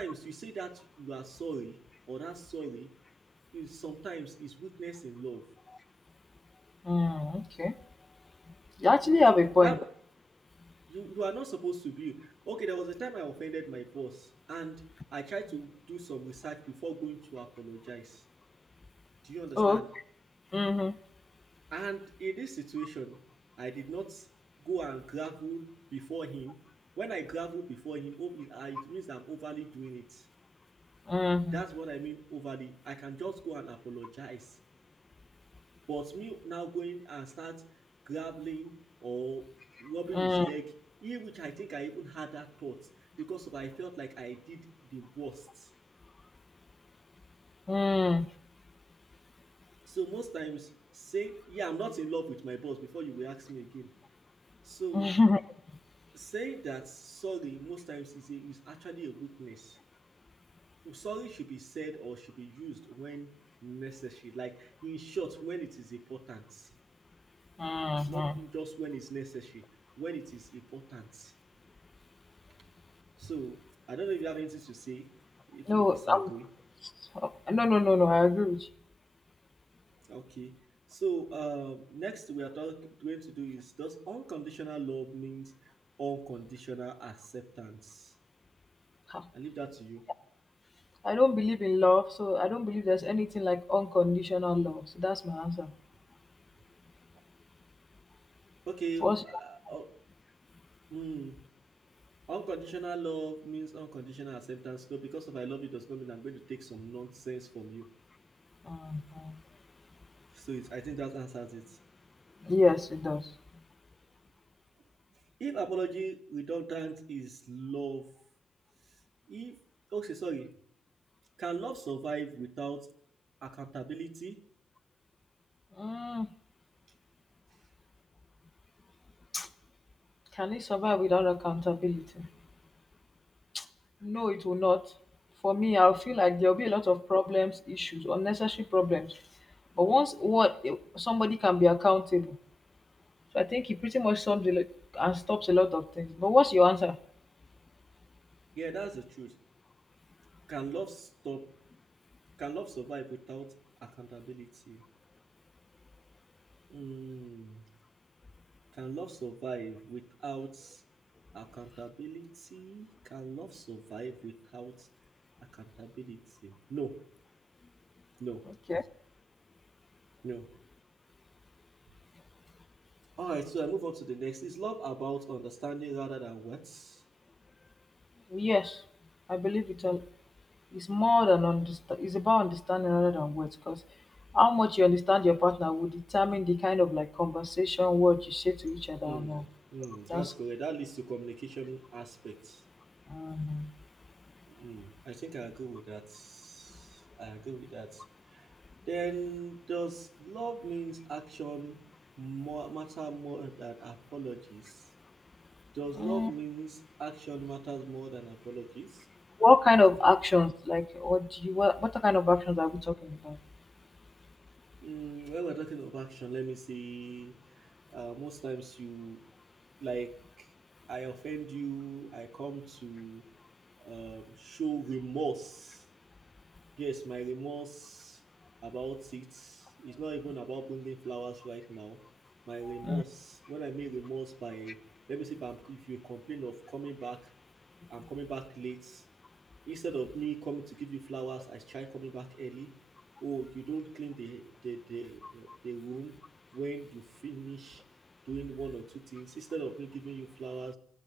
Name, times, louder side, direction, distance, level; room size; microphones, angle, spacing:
voice 1, 0.0-1.8 2.1-2.9 3.5-5.4 9.3-9.9 10.9-14.8 15.1-18.2 19.2-19.9 21.7-23.2 23.6-24.3 24.6-26.6 27.0-30.2 31.5-34.5 35.9-37.6 38.1-39.5 39.8-40.7 41.0-42.8 43.2-44.7 44.9-45.4 49.9-53.9 54.6-55.1 56.1-59.8 60.8-63.3 63.6-66.7 68.1-69.6 70.0-71.3 73.2-73.6 73.9-75.1 75.5-76.5 80.1-80.5 80.9-85.5 86.0-88.1 89.3-90.0 98.7-99.9 100.9-101.4 102.3-107.9 110.4-111.6 115.4-118.1 119.3-119.6 119.9-120.5 121.4-122.9 123.4-124.4 148.5-149.3 150.5-151.5 152.4-153.5 153.8-154.8 156.7-157.6 158.7-160.8 161.3-164.9 165.5-167.0 168.2-168.4 170.2-170.5 173.2-177.0 189.0-192.6 194.5-198.0 198.3-198.5 198.9-201.8 202.2-204.8 205.7-209.1 214.8-219.2 219.8-220.5 220.9-223.2 223.8-225.8 226.8-228.2 228.6-232.0 232.5-234.8 235.1-237.2 237.9-239.0 239.7-242.7 243.2-246.2 246.5-247.8 248.3-250.8, right 5 dB, 55° right, 4.0 m, -39 dB
voice 2, 6.8-7.7 8.8-9.7 19.6-19.8 20.5-21.0 31.1-31.6 40.1-40.5 47.7-48.3 54.9-55.4 67.6-68.3 75.7-76.3 77.1-78.7 89.1-89.2 91.0-95.7 99.0-99.2 108.7-109.3 112.5-113.3 125.8-126.3 129.3-129.5 130.3-132.3 133.5-133.6 134.0-134.8 135.4-139.2 139.8-142.4 143.3-144.6 144.9-147.0 168.7-168.8 178.3-178.8 179.3-180.0 180.7-183.8 184.3-189.4 190.1-190.3 193.1-193.7 206.0-206.3 209.4-213.4 232.6-233.0, left 3 dB, 25° left, 1.1 m, -27 dB
25.5 x 13.5 x 8.2 m
cardioid pair, 90°, 0 cm